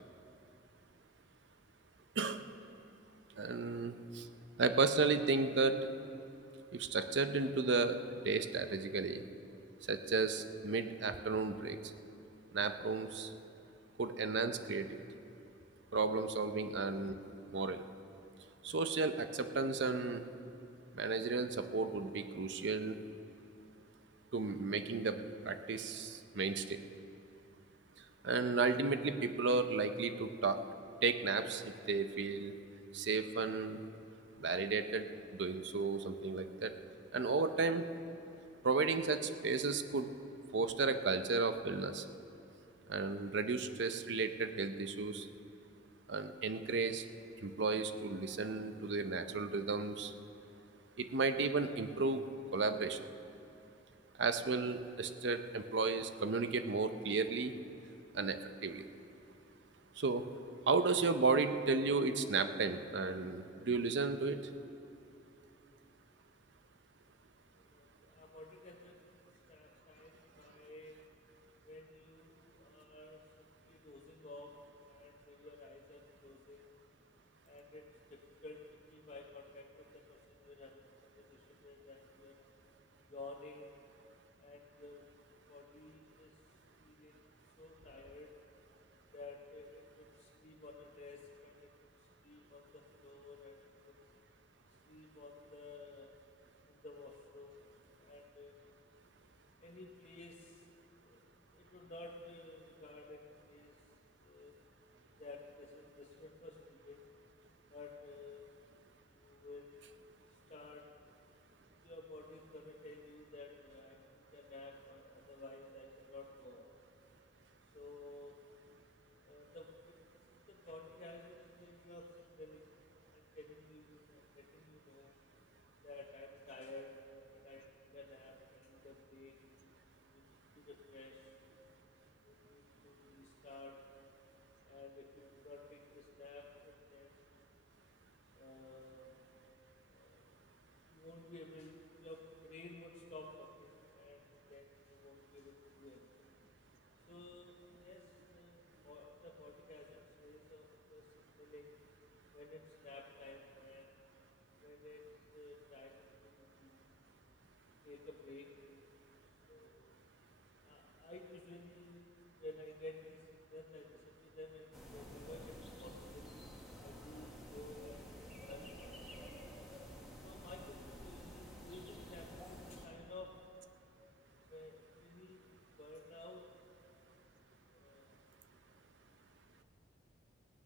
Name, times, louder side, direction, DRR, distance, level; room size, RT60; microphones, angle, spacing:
voice 1, 2.2-2.5 3.4-4.3 4.6-5.8 6.7-9.2 9.8-11.9 12.5-13.3 14.0-15.0 15.9-17.2 17.5-17.9 18.6-20.2 20.9-23.0 24.3-25.2 25.4-26.8 28.0-30.6 31.0-32.5 32.9-33.8 34.4-35.1 35.3-36.7 37.1-37.8 38.6-40.1 40.5-42.1 42.9-45.3 46.1-47.1 47.4-50.1 51.0-52.2 52.5-53.1 54.2-57.5 58.1-58.8 59.9-60.3 60.7-64.5, right 4 dB, 70° right, 10 dB, 0.6 m, -33 dB
voice 2, 67.6-69.2 69.5-71.1 71.6-76.6 77.4-82.5 83.1-83.8 84.4-85.1 85.5-86.4 86.8-87.3 87.6-88.3 89.1-91.7 92.0-94.0 94.9-96.2 96.7-98.6 99.6-100.7 101.0-103.8 104.2-104.5 105.2-107.1 107.7-108.5 109.1-110.0 110.3-111.2 111.8-114.1 114.3-116.7 117.7-118.4 119.2-120.0 120.5-122.7 123.1-125.1 125.8-127.0 127.2-129.4 130.1-131.4 132.2-133.8 134.6-137.1 138.3-139.1 139.8-140.3 140.9-146.1 147.1-151.8 152.3-153.9 154.6-156.8 157.8-158.5 159.5-160.0 160.6-162.0 162.4-166.3 166.8-169.2 170.2-173.3 174.5-175.4 175.8-176.5 177.7-178.2, left 2 dB, 35° left, 0 dB, 0.7 m, -54 dB
sound 1, 164.7-172.9, equal, ahead, 1.4 m, -52 dB
16.5 x 9.7 x 6.6 m, 2.8 s
head